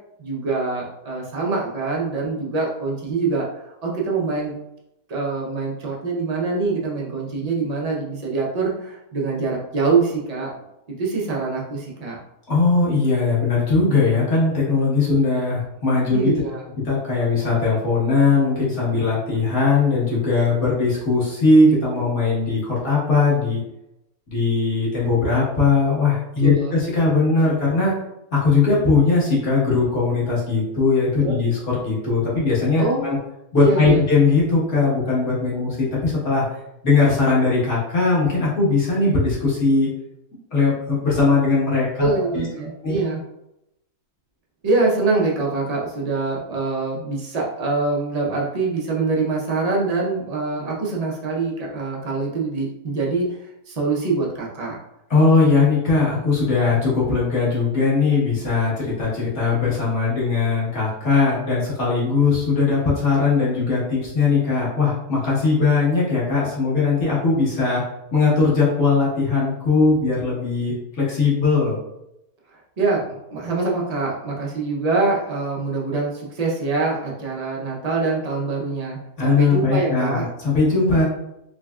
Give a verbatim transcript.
juga, eee, sama kan dan juga kuncinya juga, oh kita mau main, eee, main chord-nya di mana nih, kita main kuncinya di mana, bisa diatur dengan jarak jauh sih, Kak. Itu sih saran aku sih, Kak. Oh iya, benar juga ya, kan teknologi sudah maju gitu, Iya, kita kayak bisa teleponan, mungkin sambil latihan dan juga berdiskusi, kita mau main di chord apa, di di tempo berapa. Wah, iya juga betul. sih, Kak, bener, karena aku juga punya sih, Kak, grup komunitas gitu, yaitu di Discord gitu, tapi biasanya cuman Oh, buat iya main iya. game gitu, Kak, bukan buat main musik. Tapi setelah dengar saran dari Kakak, mungkin aku bisa nih berdiskusi lew eee, bersama dengan mereka Oh, lewat di Discord nih. iya. Iya, senang deh kalau Kakak sudah, eee, bisa, mmm, dalam arti bisa menerima saran dan, eee, aku senang sekali ka eee, kalau itu di menjadi solusi buat Kakak. Oh iya nih, Kak, aku sudah cukup lega juga nih bisa cerita-cerita bersama dengan Kakak dan sekaligus sudah dapat saran dan juga tipsnya nih, Kak. Wah, makasih banyak ya, Kak, semoga nanti aku bisa mengatur jadwal latihanku biar lebih fleksibel. Ya, ma sama-sama Kak, makasih juga, eee, mudah-mudahan sukses ya acara Natal dan Tahun Barunya. Sampai Ah, jumpa baik, ya, Kak. Kak. Sampai jumpa.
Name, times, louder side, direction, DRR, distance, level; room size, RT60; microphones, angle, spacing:
voice 1, 0.2-4.5 5.1-10.5 11.0-12.2 16.1-16.6 26.4-26.8 31.2-31.4 32.8-33.2 33.6-34.0 42.0-43.2 44.6-54.8 72.5-80.3, right 3 dB, 45° right, -3 dB, 0.5 m, -24 dB
voice 2, 12.5-16.3 16.8-23.6 24.3-27.9 28.3-33.2 33.5-36.5 36.8-39.9 40.5-42.5 42.8-43.0 55.1-67.8 68.1-71.8 79.2-81.0, left 4 dB, 50° left, -7 dB, 1.5 m, -19 dB
3.9 x 3.2 x 2.3 m, 0.86 s
omnidirectional pair, 1.7 m